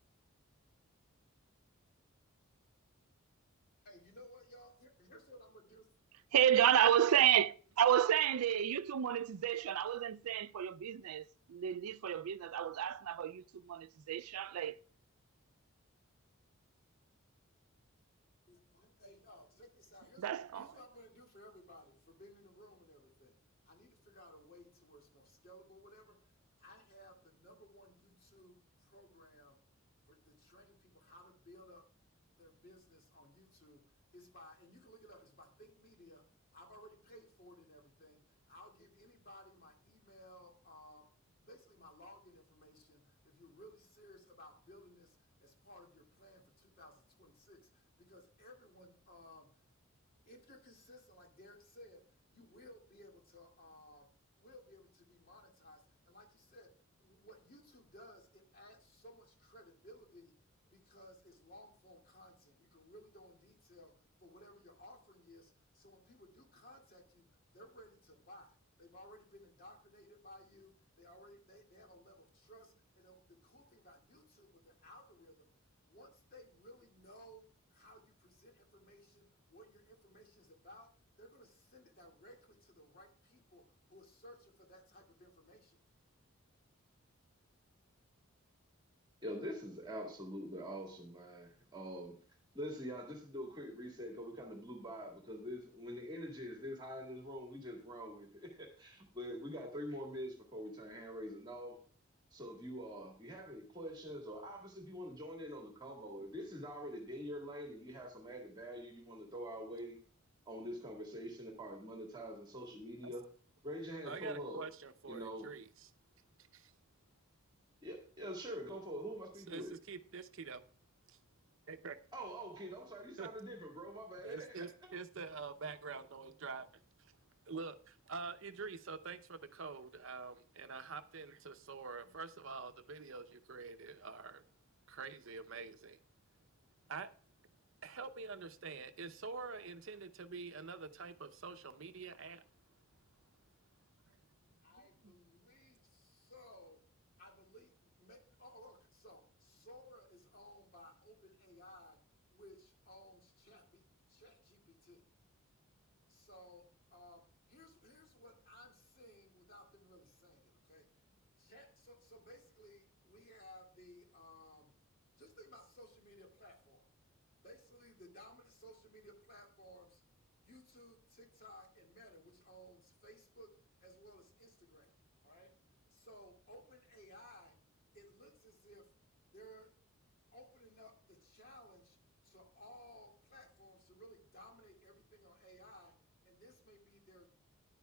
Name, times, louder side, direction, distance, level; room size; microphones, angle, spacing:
voice 1, 3.9-5.9 18.5-23.4 23.6-26.2 26.6-29.6 30.1-31.8 32.4-33.8 34.1-36.3 36.5-41.1 41.4-49.5 50.3-52.0 52.3-54.1 54.4-56.7 57.0-60.3 60.7-63.9 64.2-67.3 67.5-75.5 75.9-80.9 81.2-83.6 83.9-85.8 132.0-132.2 144.6-146.8 147.2-152.0 152.3-155.0 156.1-156.6 156.9-160.9 161.4-164.7 165.2-166.9 167.4-170.0 170.4-173.5 173.8-175.5 175.9-177.6 177.9-178.9 179.3-179.7 180.3-182.0 182.2-185.9 186.2-187.3, equal, 40° left, 2.3 m, -58 dB
voice 2, 6.3-11.2 11.5-14.7 20.2-20.6, right 10 dB, 85° right, 0.4 m, -31 dB
voice 3, 89.2-92.1 92.5-101.8 102.3-110.0 110.4-113.2 113.6-114.6 115.1-115.5 117.8-119.7 122.1-124.7, equal, 20° right, 1.7 m, -45 dB
voice 4, 114.0-115.9 116.5-116.7 119.5-120.6 121.1-121.2 121.7-122.0 123.2-123.3 124.2-127.1 127.5-134.4 134.9-136.0 136.9-137.1 137.8-142.4 144.1-144.2 145.0-145.1, right 4 dB, 65° right, 0.7 m, -46 dB
12.5 x 10.5 x 2.3 m
head